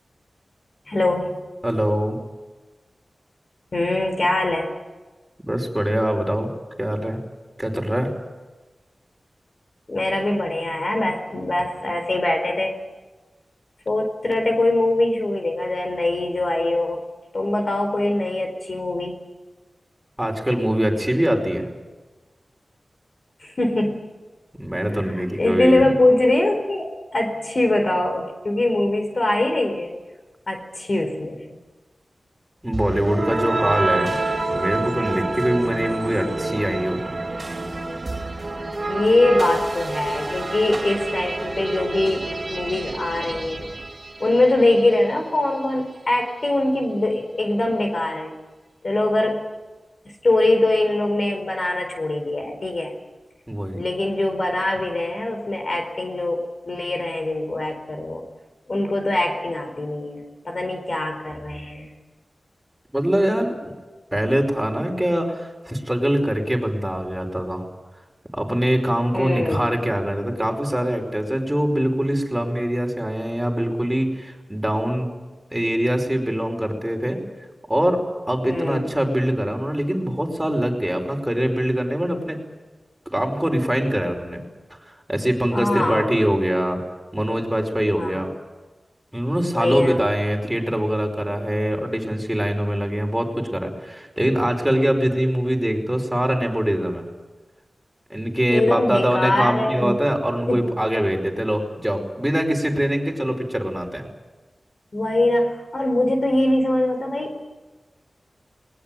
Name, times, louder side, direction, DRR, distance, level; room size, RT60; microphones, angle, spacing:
voice 1, 0.9-1.5 3.7-4.7 9.9-12.8 13.9-17.0 17.3-19.2 23.4-24.0 24.9-26.9 27.1-29.9 30.5-31.4 38.9-43.7 44.2-48.3 48.8-49.4 50.2-52.9 53.7-58.3 58.7-61.9 69.1-69.7 78.5-78.9 85.5-86.0 88.0-88.2 89.5-90.0 98.5-100.0 100.5-100.7 104.9-107.4, left 2 dB, 60° left, 5 dB, 4.3 m, -22 dB
voice 2, 1.6-2.2 5.4-6.5 6.8-7.2 7.6-8.1 20.2-21.7 24.6-25.9 32.6-34.1 34.5-37.0 53.5-53.8 62.9-63.7 64.1-67.7 68.3-75.1 75.5-77.2 77.7-82.4 83.0-84.4 84.7-86.8 87.1-88.3 89.1-97.0 98.1-104.1, equal, 10° right, 3 dB, 5.1 m, -23 dB
sound 1, 32.7-44.6, right 2 dB, 50° right, 2.9 m, -28 dB
20.5 x 20.0 x 9.3 m, 1.2 s
cardioid pair, 50°, 0 cm